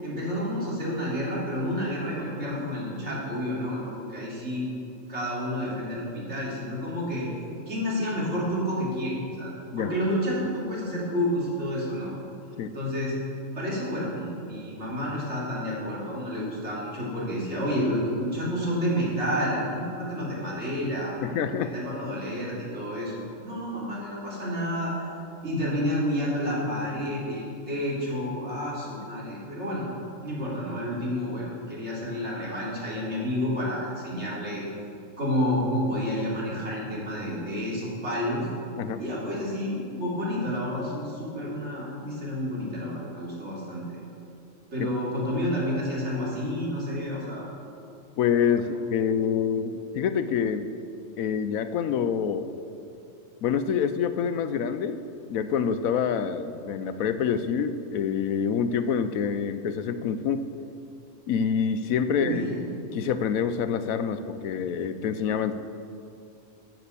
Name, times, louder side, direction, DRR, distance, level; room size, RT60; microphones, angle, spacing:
voice 1, 0.0-4.7 5.1-7.3 7.7-12.1 12.7-13.1 13.6-21.1 21.7-23.1 23.4-25.1 25.4-29.9 30.2-34.7 35.2-38.5 39.0-44.0 44.7-47.5 48.6-48.8 62.1-62.6, equal, 55° right, -6 dB, 3.6 m, -30 dB
voice 2, 21.2-21.7 38.8-39.0 44.8-44.9 48.2-50.7 51.2-52.5 53.4-55.0 55.3-60.5 61.3-62.5 62.9-65.5, left 7 dB, 85° left, 11 dB, 1.1 m, -26 dB
14.0 x 7.1 x 6.9 m, 2.6 s
omnidirectional pair, 1.4 m